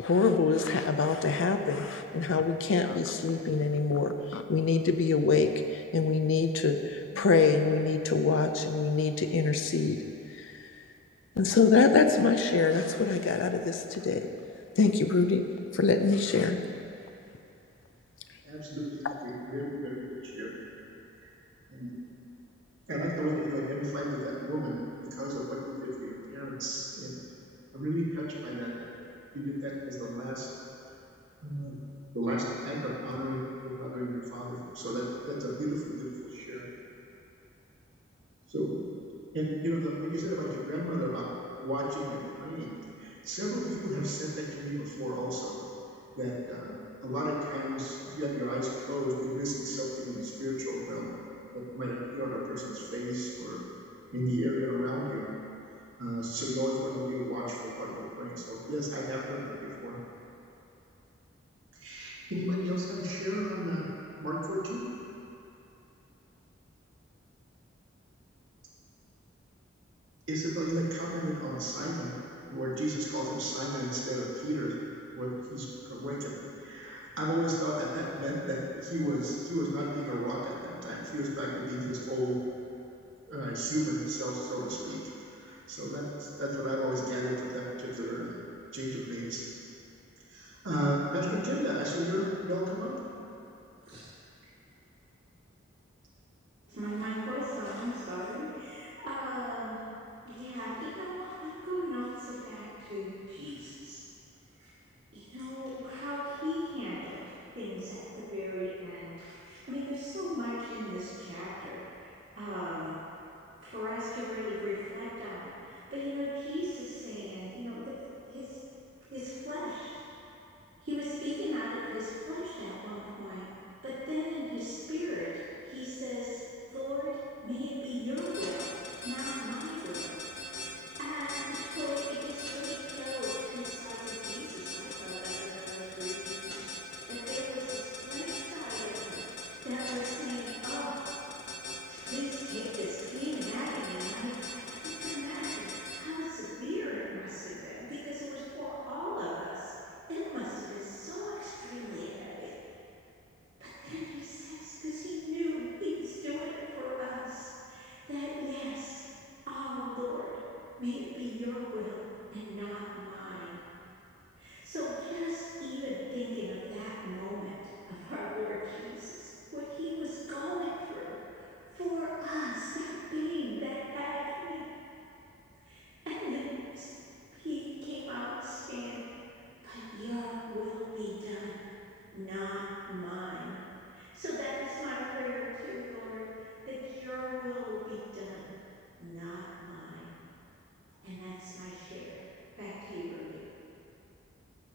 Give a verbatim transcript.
horrible is ha- about to happen, and how we can't be sleeping anymore. We need to be awake, and we need to pray, and we need to watch, and we need to intercede. And so that, that's my share. That's what I got out of this today. Thank you, Rudy, for letting me share. Absolutely. Very, very good share. And, and I like the way that you identified with that woman because of what you did for your parents. And I'm really touched by that. You did that as the last, um, the last act of honoring your mother and your father. So that, that's a beautiful, beautiful share. So, and you know, the, what you said about your grandmother about watching and praying, several people have said that to me before also, that uh, a lot of times you have your eyes closed, you're missing something in the spiritual realm that might appear on a person's face or in the area around you. Uh, so you always want to be watchful while you're praying. So yes, I have heard that before. Anybody else have a share on uh, Mark fourteen? Isabel, you had commented on Simon, where Jesus called him Simon instead of Peter, where he's wicked. I've always thought that that meant that he was he was not being a rock at that time. He was back to being his old uh, human self, so to speak. So that's that's what I've always gathered from that particular change of names. Uh, Pastor Kenda, I saw your bell come up. My mind was on, sorry. Uh, yeah, you know, I'm going also back to Jesus. You know, how he handled things at the very end. I mean, there's so much in this chapter um, for us to really reflect on. But you know, Jesus saying, you know, his, his flesh, he was speaking out of his flesh at one point, but then in his spirit, he says, Lord, may it be your will, not my will. And so it just really showed inside of Jesus, I thought that was reading, that there was this flesh side of him that was saying, oh, please take this pain and agony. I can't imagine how severe it must have been, because it was for all of us. It must have been so extremely heavy. But then he says, because he knew he was doing it for us, that yes, oh Lord, may it be your will and not mine. So just even thinking of that moment of our Lord Jesus, what he was going through for us, that pain, that agony. And then he came out saying, but your will be done, not mine. So that is my prayer too, Lord, that your will will be done, not mine. And that's my share. Back to you, Rudy.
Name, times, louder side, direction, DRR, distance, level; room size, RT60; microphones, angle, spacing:
voice 1, 0.0-10.0 10.4-10.5 11.4-14.3 14.8-15.4 15.7-16.6, left 4 dB, 80° left, 7 dB, 0.5 m, -25 dB
voice 2, 18.4-20.5 21.7-21.9 22.9-27.2 27.7-28.7 29.3-30.5 31.4-31.8 32.1-36.6 38.5-38.7 39.3-41.3 41.6-45.6 46.2-46.7 47.0-51.2 51.5-53.6 54.1-55.2 56.0-60.0 61.8-63.9 64.2-64.9 70.3-72.2 72.4-74.7 75.1-82.4 83.3-85.0 85.4-88.3 88.7-89.5 90.3-93.0, equal, 85° right, -6 dB, 1.7 m, -34 dB
voice 3, 96.7-99.8 100.2-104.0 104.6-104.7 105.1-113.0 113.6-118.6 119.1-120.0 120.8-123.5 123.8-126.4 126.7-128.7 129.0-141.0 141.9-149.7 150.1-152.6 153.6-159.0 159.5-160.4 160.8-162.0 162.3-163.6 164.3-174.7 175.6-176.9 177.3-179.0 179.6-181.6 182.1-183.6 183.9-188.5 189.0-190.2 191.0-192.2 192.6-193.4, left 1 dB, 60° right, -13 dB, 2.0 m, -38 dB
sound 1, 128.2-146.0, left 3 dB, 55° left, 1.3 m, -40 dB
10.5 x 8.0 x 2.9 m, 2.8 s
head